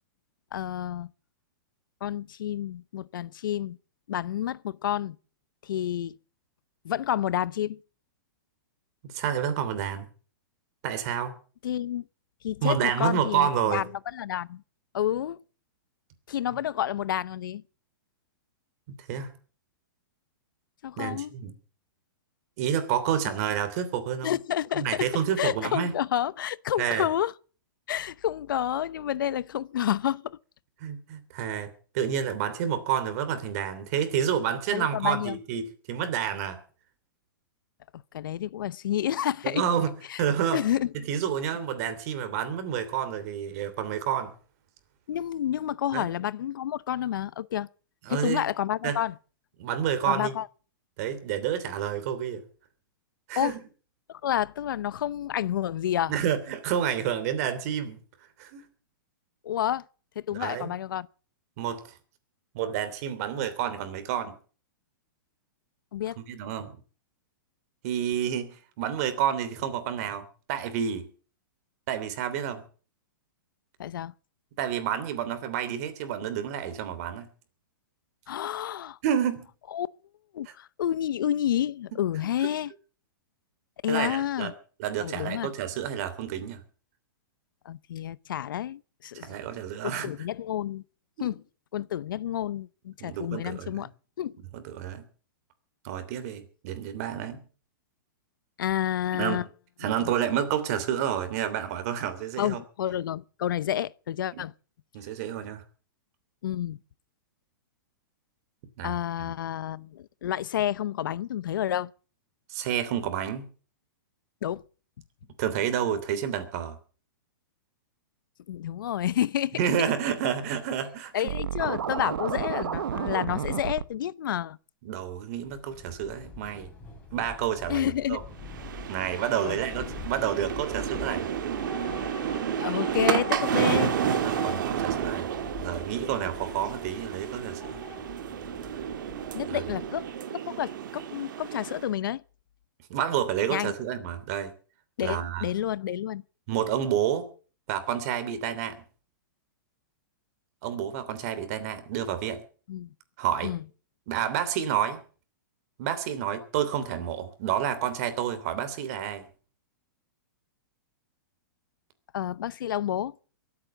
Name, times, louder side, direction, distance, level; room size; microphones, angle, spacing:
voice 1, 0.5-1.1 2.0-3.8 4.1-5.2 5.6-6.1 6.8-7.8 11.6-12.0 12.4-13.8 14.1-14.6 14.9-15.4 16.3-17.6 20.8-21.3 24.2-25.1 25.4-27.3 27.9-30.4 34.7-35.4 38.1-39.6 40.1-40.2 40.5-40.9 45.1-47.7 48.1-49.1 50.0-50.5 53.4-53.5 54.1-56.1 59.4-59.8 60.2-61.1 65.9-66.2 73.8-74.1 78.3-79.0 79.7-79.9 80.3-82.7 83.8-84.5 85.0-85.5 87.6-89.3 89.8-90.8 91.2-91.4 91.7-93.9 94.2-94.4 98.6-99.4 102.4-104.5 106.4-106.8 108.8-111.9 114.4-114.6 118.5-119.6 121.1-124.6 127.7-128.2 129.4-129.9 132.6-134.0 139.3-142.2 143.5-143.7 145.0-146.2 152.7-152.9 153.4-153.6 162.1-163.2, left 11 dB, 75° left, 0.7 m, -29 dB
voice 2, 9.0-10.1 10.8-11.3 12.6-13.8 19.1-19.3 21.0-21.5 22.6-24.3 24.7-25.9 26.8-27.1 30.8-36.6 39.5-40.6 40.9-44.3 45.9-46.1 48.0-48.4 48.8-49.0 49.6-50.3 51.0-52.4 53.3-53.6 56.1-58.0 58.4-58.6 60.3-60.7 61.6-61.8 62.5-64.3 66.3-66.8 67.8-71.1 71.9-72.6 74.6-77.3 79.0-79.5 83.9-84.5 84.8-86.6 89.1-90.1 91.2-91.3 93.0-93.9 94.5-95.0 95.8-97.4 99.1-99.5 99.8-102.6 104.3-104.4 104.9-105.6 108.8-108.9 109.2-109.3 112.5-113.5 115.4-116.8 119.5-121.1 124.8-126.7 127.1-128.2 128.9-131.3 133.6-133.7 134.2-135.2 135.6-137.8 139.4-139.6 142.9-144.5 145.0-145.5 146.5-147.3 147.7-148.8 150.6-152.4 153.2-153.5 154.1-155.0 155.8-159.3, right 9 dB, 45° right, 3.1 m, -29 dB
Scratching (performance technique), 121.3-123.8, right 8 dB, 85° right, 1.2 m, -31 dB
Train / Subway metro underground, 125.3-140.2, left 5 dB, 15° left, 6.1 m, -43 dB
sound 1, 128.4-141.9, right 9 dB, 65° right, 1.9 m, -31 dB
23.0 x 8.6 x 7.1 m
hypercardioid pair, 150°, 11 cm